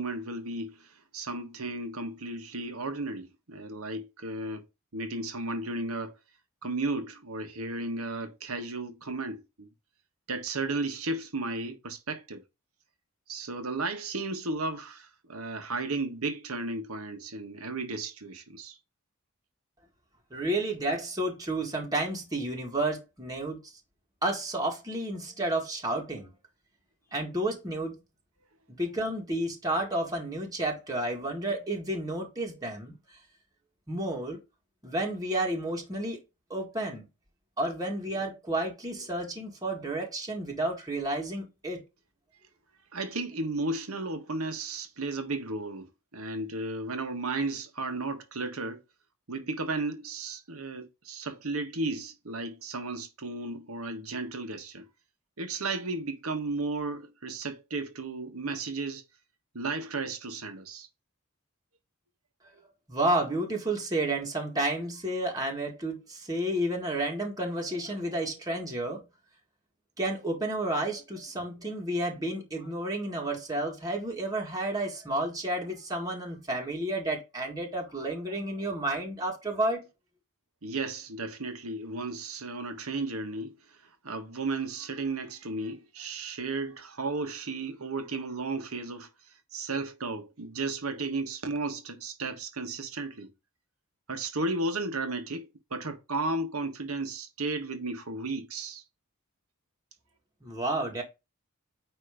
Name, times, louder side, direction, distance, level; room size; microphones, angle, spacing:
voice 1, 0.0-4.6 4.9-6.1 6.6-9.7 10.3-12.4 13.3-18.8 42.9-48.8 49.3-54.9 55.4-59.0 59.5-60.9 80.6-83.6 84.0-89.1 89.5-93.3 94.1-98.8, right 3 dB, 90° right, 1.5 m, -34 dB
voice 2, 20.3-23.7 24.2-26.3 27.1-28.0 28.7-33.0 33.9-34.4 34.8-36.2 36.5-37.1 37.6-41.9 62.4-62.5 62.9-69.1 70.0-79.9 100.4-101.0, right 1 dB, 15° right, 1.9 m, -31 dB
9.1 x 3.1 x 5.1 m
head